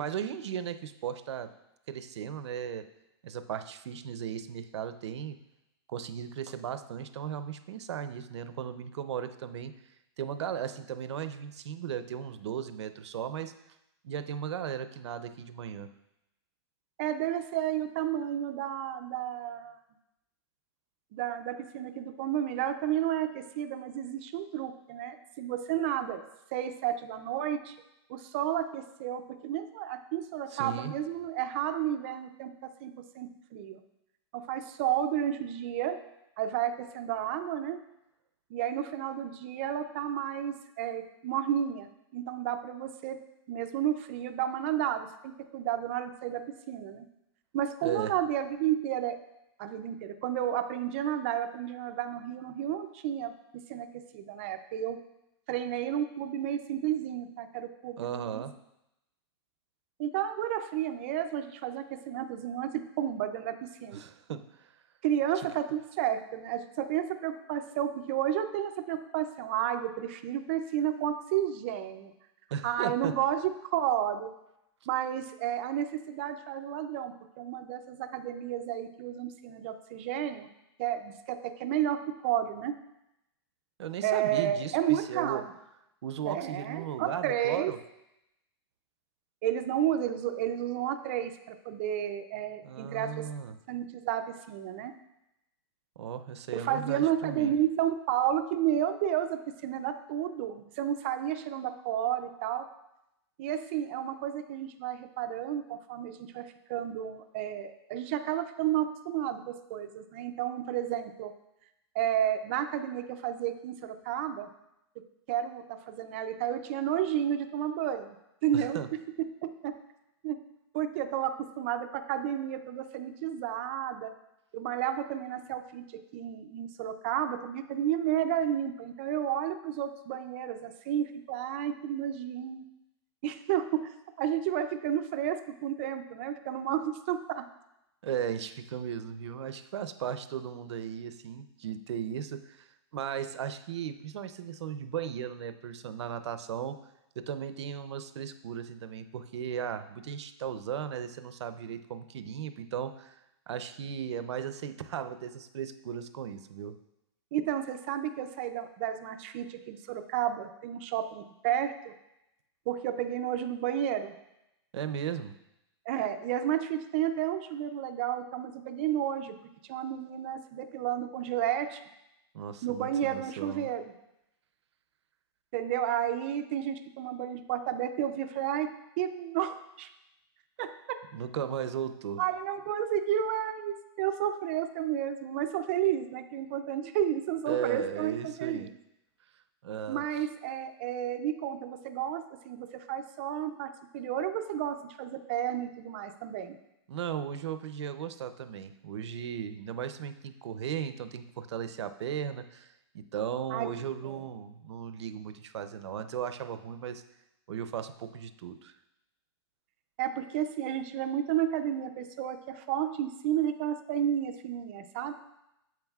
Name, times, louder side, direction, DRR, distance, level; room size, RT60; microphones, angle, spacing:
voice 1, 0.0-1.5 1.9-2.9 3.2-5.4 5.9-9.7 10.2-13.5 14.0-15.9 30.5-31.0 47.8-48.1 58.0-58.5 63.9-64.4 72.5-73.2 83.8-85.4 86.0-87.8 92.6-93.6 96.0-97.5 118.5-118.9 138.0-142.7 142.9-146.8 147.2-153.2 153.5-156.8 164.7-165.3 172.3-173.7 181.1-182.2 187.5-188.7 189.6-190.2 196.9-207.0 207.5-208.7, right 9 dB, 85° right, 11 dB, 0.6 m, -36 dB
voice 2, 17.0-19.8 21.1-26.2 26.5-27.7 28.1-32.5 32.8-33.8 34.3-36.0 36.4-37.8 38.5-43.2 43.5-47.1 47.5-49.2 49.6-53.3 53.7-53.9 54.1-55.0 55.5-58.4 60.0-64.0 65.0-72.1 72.6-74.3 74.9-80.5 80.8-82.8 84.0-85.5 86.2-87.7 89.4-93.3 93.7-94.9 96.5-102.7 103.4-111.3 111.9-114.5 115.3-118.2 118.4-118.8 119.4-119.7 120.2-120.4 120.7-124.1 124.5-132.6 133.2-137.4 157.3-161.9 162.7-164.1 165.9-169.4 169.7-171.8 172.6-173.9 175.5-178.7 179.0-179.9 180.6-180.7 182.2-188.7 189.9-196.6 203.5-203.7 204.0-204.2 210.0-215.1, right 11 dB, 25° right, 8 dB, 0.4 m, -32 dB
9.0 x 7.7 x 2.3 m, 0.87 s
supercardioid pair, 175°, 14 cm